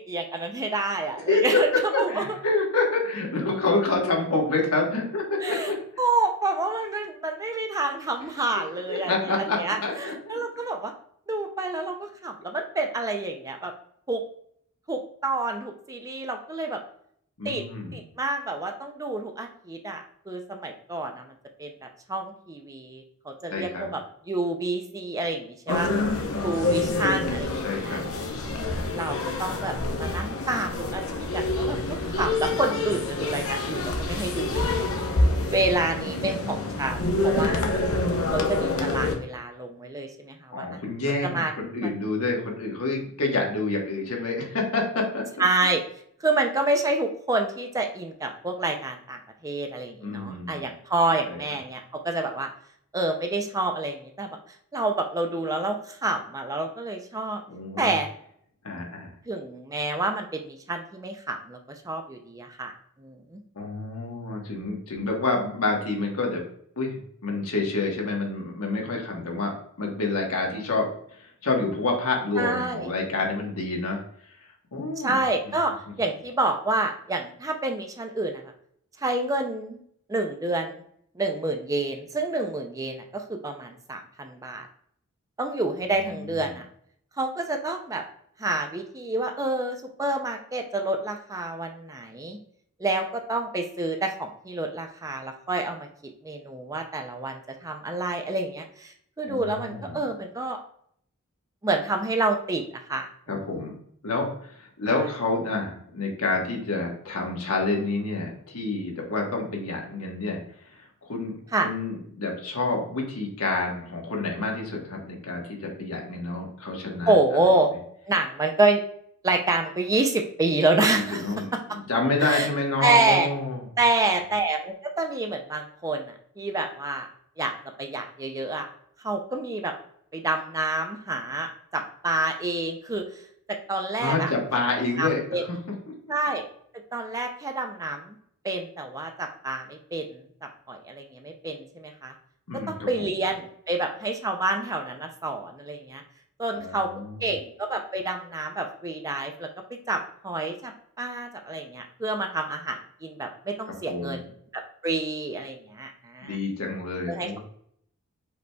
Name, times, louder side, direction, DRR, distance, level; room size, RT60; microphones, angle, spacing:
voice 1, 0.0-1.7 2.0-2.4 5.4-5.7 6.0-10.9 11.3-13.7 14.1-14.2 14.9-16.8 17.4-17.7 17.9-21.3 21.6-24.0 24.3-25.9 26.4-28.0 28.9-29.7 30.0-31.0 31.3-34.9 35.5-37.7 38.3-40.8 41.2-41.5 41.8-41.9 45.4-45.8 46.2-52.5 52.9-54.4 54.7-57.4 57.8-58.1 59.3-61.6 61.8-62.7 63.0-63.4 72.4-72.9 75.0-78.4 79.0-79.8 80.1-80.8 81.2-84.7 85.4-86.7 87.2-88.0 88.4-92.4 92.8-95.9 96.2-100.6 101.6-103.6 104.9-105.1 111.5-111.7 117.1-117.7 118.1-118.8 119.2-121.3 122.2-122.5 122.8-123.3 123.8-127.1 127.4-127.5 127.8-128.7 129.0-129.7 130.1-133.2 133.5-134.3 135.0-135.4 136.1-136.4 136.9-138.2 138.4-140.2 140.7-142.1 142.7-146.0 146.4-146.9 147.2-149.5 149.9-154.3 154.5-156.4 157.1-157.4, right 2 dB, 15° right, 5 dB, 0.4 m, -28 dB
voice 2, 1.3-1.6 1.9-5.7 8.9-10.3 17.4-18.0 23.5-23.9 26.3-27.1 27.6-28.0 35.9-36.9 40.5-45.2 50.0-50.7 51.3-51.4 57.5-57.9 58.6-59.1 63.5-66.4 66.8-74.0 74.7-75.2 86.2-86.5 99.2-100.0 103.3-103.7 104.0-110.4 110.7-111.4 111.6-117.5 120.9-123.6 134.0-135.6 142.5-143.1 146.6-147.3 153.9-154.2 156.2-157.4, left 3 dB, 90° left, 0 dB, 1.3 m, -28 dB
sound 1, 25.7-39.1, left 2 dB, 70° left, 0.7 m, -27 dB
4.9 x 4.7 x 2.2 m, 0.66 s
head